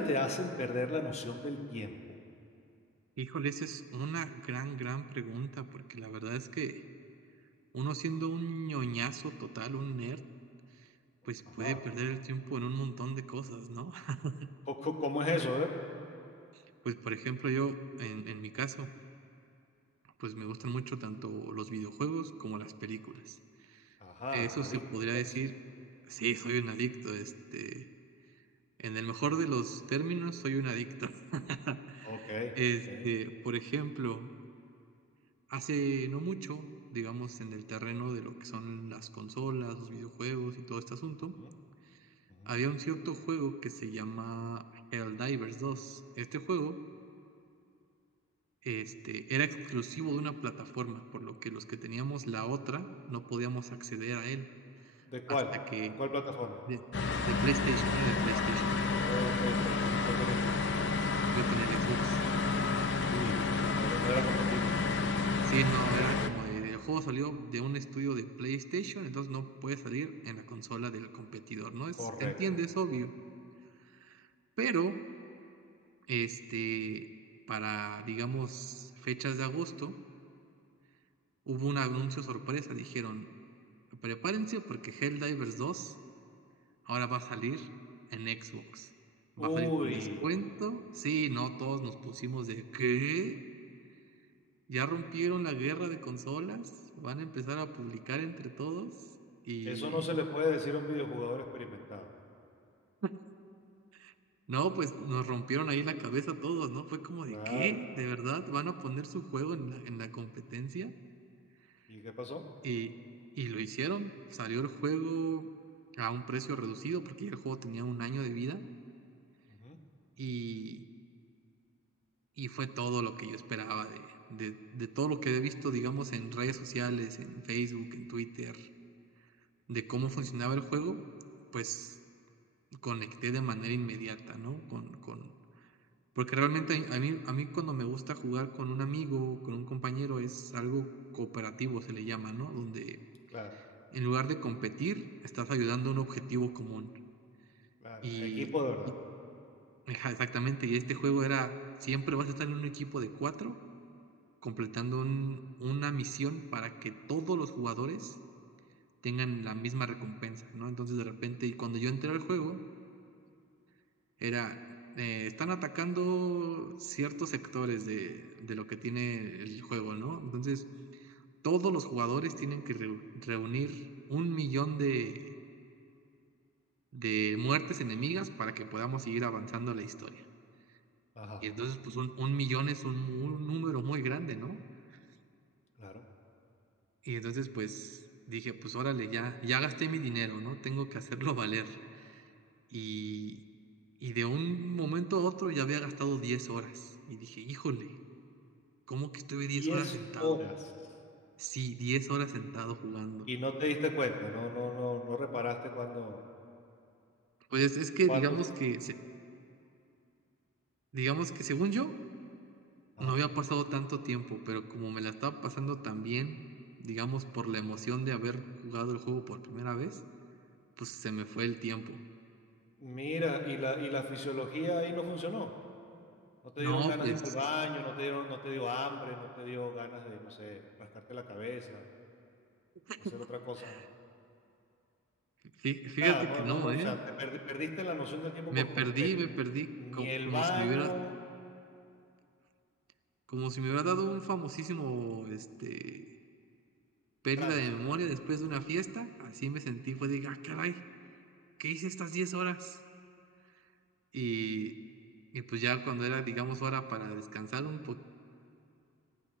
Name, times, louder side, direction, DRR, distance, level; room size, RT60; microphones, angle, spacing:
voice 1, 0.0-2.2 11.6-11.8 14.7-15.7 24.0-24.8 25.1-25.3 32.0-32.5 32.9-33.0 41.4-41.5 42.3-42.6 55.0-55.5 56.0-56.6 59.1-60.5 63.1-64.7 72.0-72.3 72.9-73.0 89.4-90.3 99.6-102.1 107.3-107.7 111.9-112.4 119.6-119.8 143.3-143.5 147.8-148.9 181.2-181.4 185.8-186.0 199.5-200.7 203.3-206.2 208.1-208.2 213.0-213.1 222.8-225.5 226.6-231.8 233.1-233.8 236.0-239.1 239.8-241.1 247.4-247.5, left 2 dB, 30° left, 5 dB, 0.9 m, -36 dB
voice 2, 3.2-6.8 7.7-10.2 11.3-14.4 16.8-18.9 20.2-23.4 24.3-25.5 26.1-27.9 28.8-34.3 35.5-41.3 42.5-44.6 44.9-46.8 48.6-54.5 55.3-55.4 55.7-56.0 56.7-56.8 57.2-58.7 61.3-62.2 65.4-73.1 74.6-75.0 76.1-77.1 77.5-80.0 81.5-83.3 84.0-85.9 86.9-87.7 88.1-88.9 89.4-93.4 94.7-96.7 97.0-98.9 99.5-100.0 103.0-103.1 104.0-104.1 104.5-110.9 112.6-112.9 113.4-115.4 116.0-118.6 120.2-120.8 122.4-128.7 129.7-131.0 131.5-131.9 132.7-135.3 136.2-143.0 143.9-146.9 148.0-148.5 149.9-151.5 151.8-153.6 154.4-158.1 159.0-162.6 164.2-164.6 164.9-170.6 171.4-175.2 176.9-180.2 181.4-184.6 187.0-188.0 188.3-191.8 192.0-192.2 192.7-193.4 194.0-197.9 198.9-200.4 201.4-203.3 207.5-209.0 210.9-211.9 213.0-216.4 216.8-220.0 220.8-222.0 226.6-227.2 232.9-233.1 233.6-233.8 235.6-237.0 238.5-240.9 243.3-246.1 247.2-250.8 251.6-252.8 254.1-254.8 255.3-258.0, right 6 dB, 80° right, 13 dB, 0.5 m, -35 dB
sound 1, 56.9-66.3, left 4 dB, 55° left, 0.6 m, -30 dB
18.5 x 16.5 x 3.3 m, 2.6 s
head